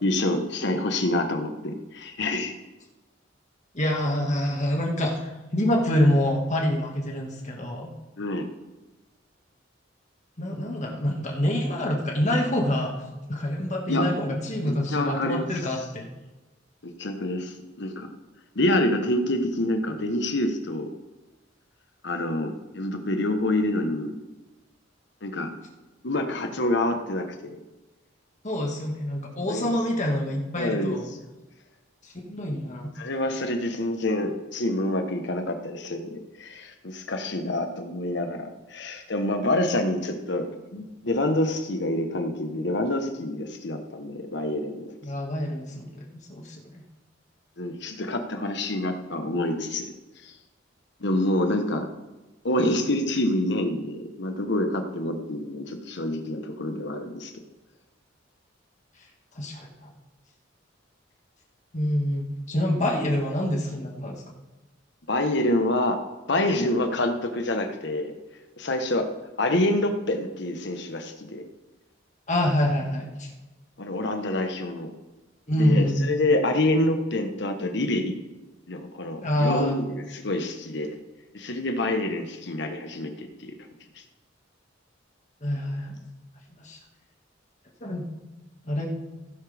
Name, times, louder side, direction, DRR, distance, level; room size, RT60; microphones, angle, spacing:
voice 1, 0.0-2.6 8.2-8.5 13.9-14.1 14.6-15.5 16.8-18.1 18.5-20.9 22.0-24.1 25.2-25.5 26.0-27.6 29.4-30.0 30.6-31.0 33.0-44.9 47.6-49.9 50.2-50.3 51.0-51.9 52.4-57.3 65.1-66.0 66.3-68.1 68.6-69.1 69.4-71.4 73.8-74.9 75.6-78.2 78.7-80.9 81.3-83.5, left 1 dB, 60° left, 6 dB, 1.2 m, -27 dB
voice 2, 3.7-7.9 10.4-12.9 13.3-16.0 28.4-31.1 32.0-32.9 45.0-46.0 46.3-46.8 59.4-59.9 61.7-64.2 72.3-73.3 75.5-76.1 79.2-79.8 85.4-86.0 86.5-86.8 87.8-88.1 88.7-88.9, left 1 dB, 40° left, 0 dB, 2.0 m, -26 dB
16.0 x 9.8 x 3.5 m, 1.1 s
head